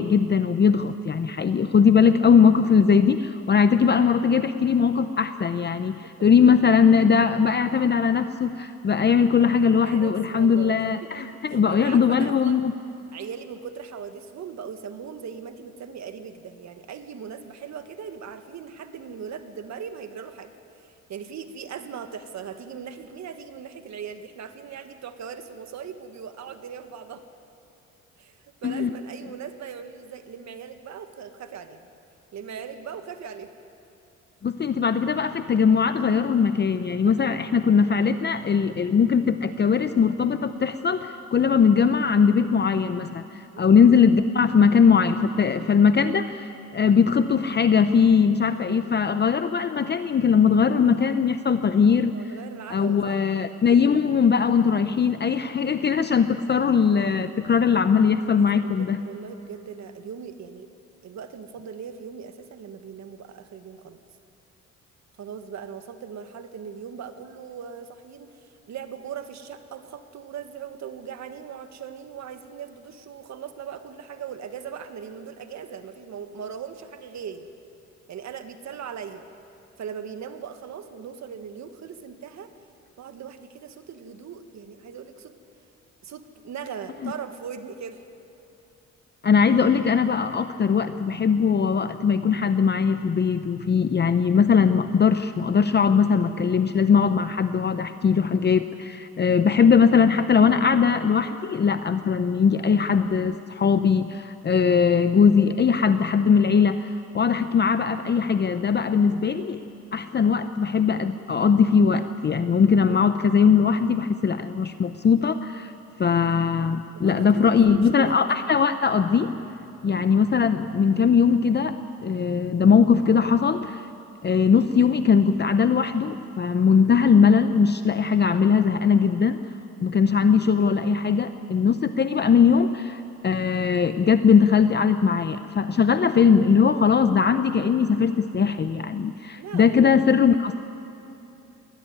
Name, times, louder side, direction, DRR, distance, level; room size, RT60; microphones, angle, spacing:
voice 1, 0.0-12.7 28.6-28.9 34.4-52.2 52.7-59.0 87.0-87.1 89.2-109.6 109.9-115.7 116.0-119.4 119.8-123.9 124.2-129.4 129.8-140.6, left 6 dB, 35° left, 10 dB, 0.7 m, -20 dB
voice 2, 9.8-12.6 13.1-27.2 28.2-31.9 32.3-33.5 37.0-37.3 43.5-43.8 52.1-53.2 58.3-60.7 61.0-64.0 65.2-77.5 78.1-79.2 79.8-82.5 83.0-85.3 86.0-88.0 116.9-118.2 119.9-120.1 139.4-140.0 140.3-140.4, right 7 dB, 65° right, 8 dB, 1.6 m, -39 dB
21.5 x 16.5 x 9.5 m, 2.8 s
cardioid pair, 90°, 30 cm